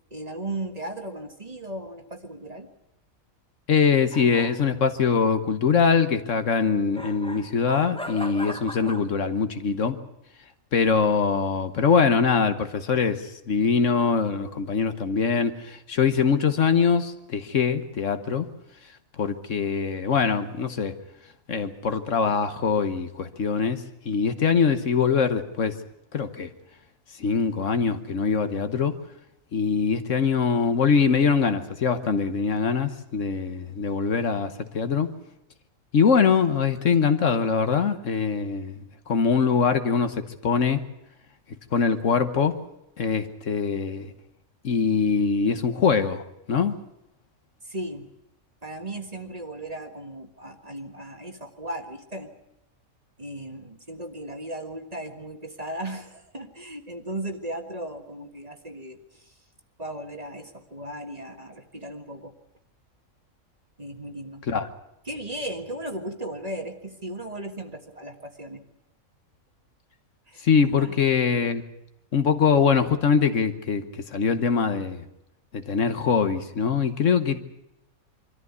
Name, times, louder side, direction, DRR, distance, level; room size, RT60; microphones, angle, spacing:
voice 1, 0.1-2.7 47.6-48.1 48.6-52.3 53.2-59.3 59.8-62.3 63.8-64.4 65.0-68.6 70.3-70.5 70.8-70.9, right 1 dB, 30° right, 5 dB, 1.6 m, -36 dB
voice 2, 3.7-10.0 10.7-18.5 19.2-20.9 21.5-25.8 26.1-26.5 27.2-29.0 29.5-35.1 35.9-40.8 41.7-42.6 43.0-44.1 44.6-46.2 46.5-46.8 64.5-64.7 70.4-71.6 72.1-75.0 75.5-77.4, left 6 dB, 65° left, 9 dB, 1.4 m, -23 dB
sound 1, 4.1-4.7 6.9-9.1, left 1 dB, 5° left, 1.4 m, -38 dB
23.5 x 14.0 x 9.5 m, 0.84 s
omnidirectional pair, 1.5 m